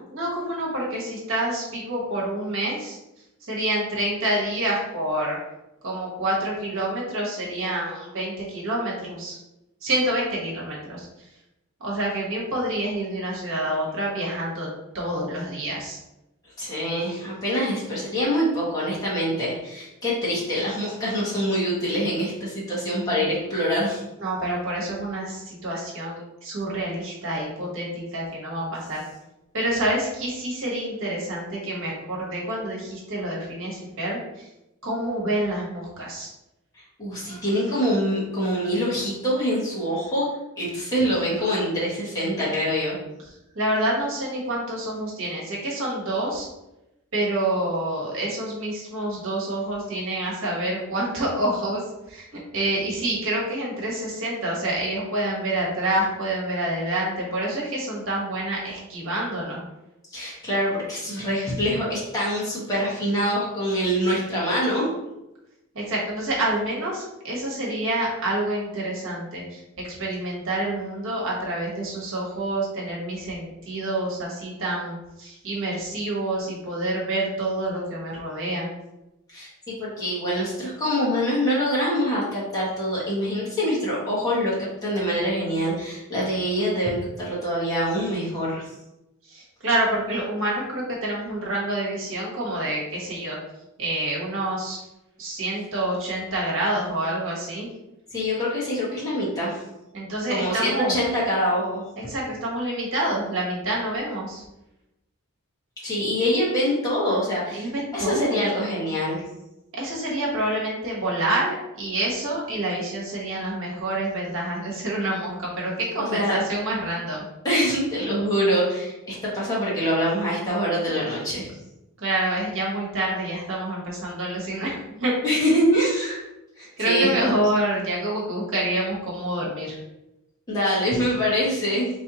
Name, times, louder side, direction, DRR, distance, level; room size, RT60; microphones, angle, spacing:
voice 1, 0.1-3.0 3.5-5.4 5.8-9.4 9.8-11.1 11.8-14.7 14.9-16.0 24.2-29.0 29.5-34.5 34.8-36.3 43.5-46.5 47.1-52.2 52.5-59.6 65.7-78.7 89.3-93.4 93.8-94.8 95.2-97.7 99.9-101.0 102.1-104.4 107.5-108.5 109.7-117.2 122.0-125.1 126.8-129.8, right 1 dB, 65° right, -4 dB, 1.3 m, -27 dB
voice 2, 16.6-24.0 37.0-40.2 40.6-43.0 60.1-64.9 79.3-87.0 87.2-88.6 98.1-99.6 100.3-101.8 105.8-109.2 116.0-116.4 117.4-121.5 125.2-126.2 126.6-127.4 130.5-131.9, equal, 15° left, -7 dB, 1.5 m, -25 dB
4.4 x 3.2 x 2.9 m, 0.93 s
head